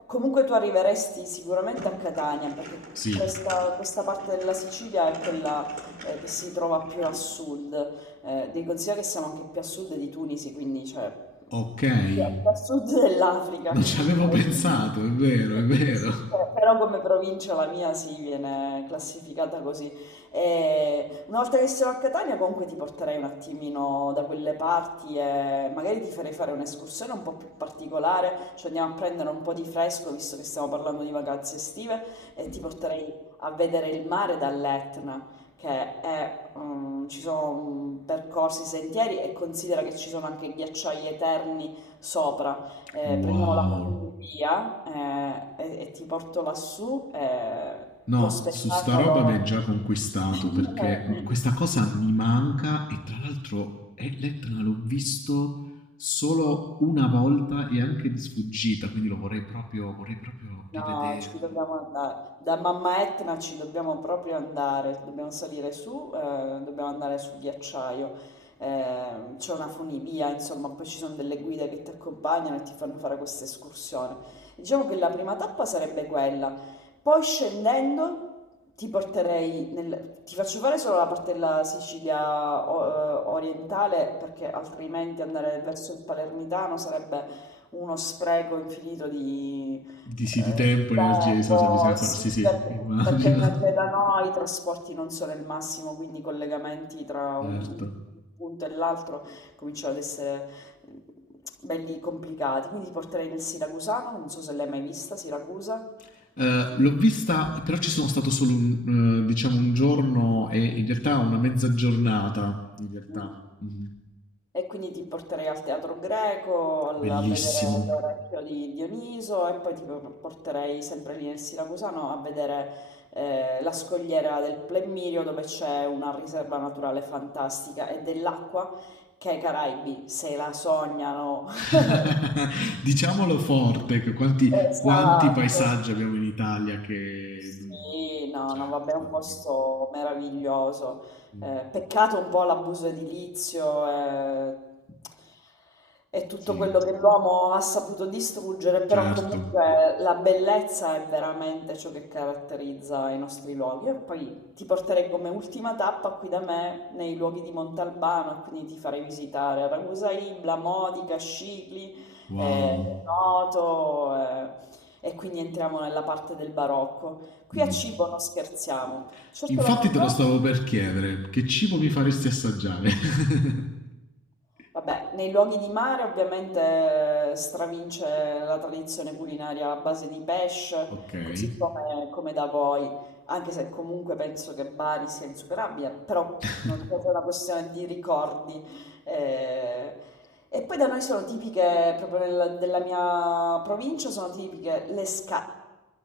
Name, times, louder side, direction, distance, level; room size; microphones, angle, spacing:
voice 1, 0.1-2.8 3.1-11.2 12.2-14.4 14.6-14.8 16.3-33.1 33.4-35.3 35.6-47.9 48.2-48.4 48.7-49.3 50.3-51.3 60.7-76.7 77.0-78.3 78.8-89.9 90.4-90.7 91.0-92.7 93.0-97.8 98.4-101.0 101.6-105.9 113.1-113.3 114.5-132.1 134.5-135.7 137.4-144.6 146.1-169.1 169.3-170.1 174.7-183.0 183.3-190.1 190.5-195.4, left 1 dB, 15° left, 3.5 m, -28 dB
sound 1, 1.7-7.3, right 1 dB, 40° right, 7.2 m, -42 dB
voice 2, 11.5-12.3 13.7-16.3 32.5-32.6 43.0-43.9 48.1-53.7 54.0-55.5 56.0-61.3 90.1-92.5 92.9-93.6 97.4-98.0 106.4-113.3 113.6-113.9 117.0-117.9 131.5-137.9 138.5-138.7 141.3-141.5 146.5-146.7 148.9-149.4 162.3-162.9 167.5-167.8 169.5-173.7 180.9-181.5 186.4-186.8, left 1 dB, 35° left, 2.3 m, -25 dB
26.0 x 22.0 x 9.5 m
head